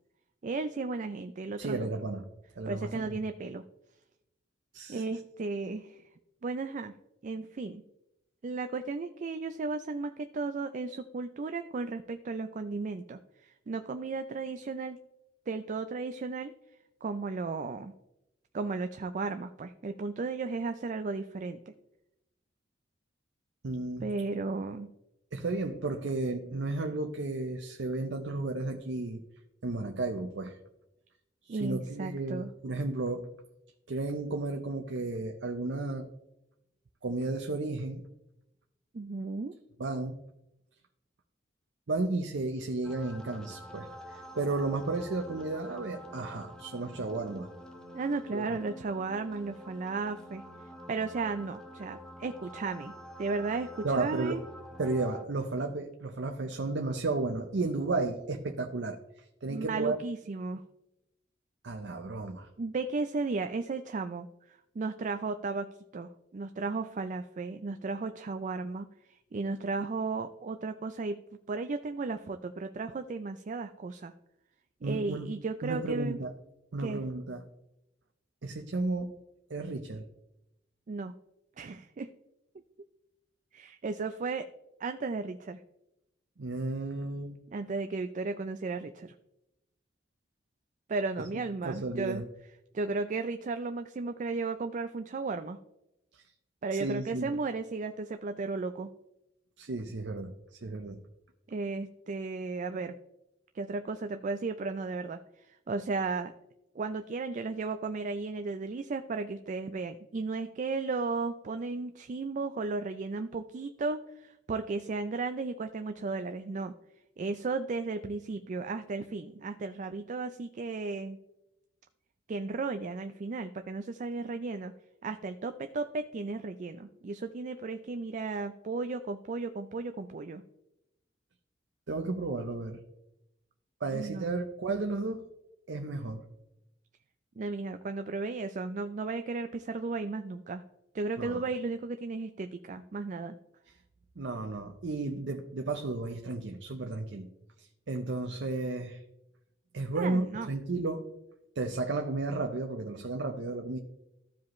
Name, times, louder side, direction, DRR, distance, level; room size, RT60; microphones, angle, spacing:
voice 1, 0.4-1.9 2.7-3.6 4.9-6.1 6.4-6.9 7.2-7.8 8.4-15.0 15.5-16.5 17.0-17.9 18.5-21.7 24.0-24.9 31.5-32.5 38.9-39.5 47.9-50.4 50.9-52.9 53.2-54.4 59.5-60.6 62.6-65.7 65.9-71.2 71.5-74.1 74.8-76.2 76.8-77.0 80.9-81.1 81.6-82.1 83.5-84.5 84.8-85.6 87.5-89.1 90.9-92.2 92.7-95.6 96.6-98.9 101.5-102.9 103.5-106.3 106.8-116.7 117.2-121.2 122.3-124.7 125.0-130.4 133.9-134.3 137.4-140.6 140.9-143.3 149.9-150.5, right 3 dB, 45° right, 9 dB, 0.4 m, -35 dB
voice 2, 1.6-3.2 4.7-5.0 23.6-24.0 25.3-29.2 29.6-30.6 31.4-33.3 33.9-36.1 37.0-38.0 39.8-40.2 41.9-47.5 48.3-48.6 53.8-54.4 54.8-60.0 61.6-62.5 74.8-75.3 75.6-76.3 76.7-77.4 78.4-79.1 79.5-80.1 86.4-87.4 91.6-92.2 96.1-96.2 96.7-97.4 99.6-101.0 131.9-132.8 133.8-135.3 135.7-136.2 141.2-141.4 144.2-147.3 147.6-149.0 149.7-151.1 151.6-153.8, right 3 dB, 75° right, 4 dB, 0.7 m, -33 dB
sound 1, 42.8-55.2, equal, 5° left, 0.7 m, -47 dB
14.5 x 4.9 x 3.1 m, 0.87 s
head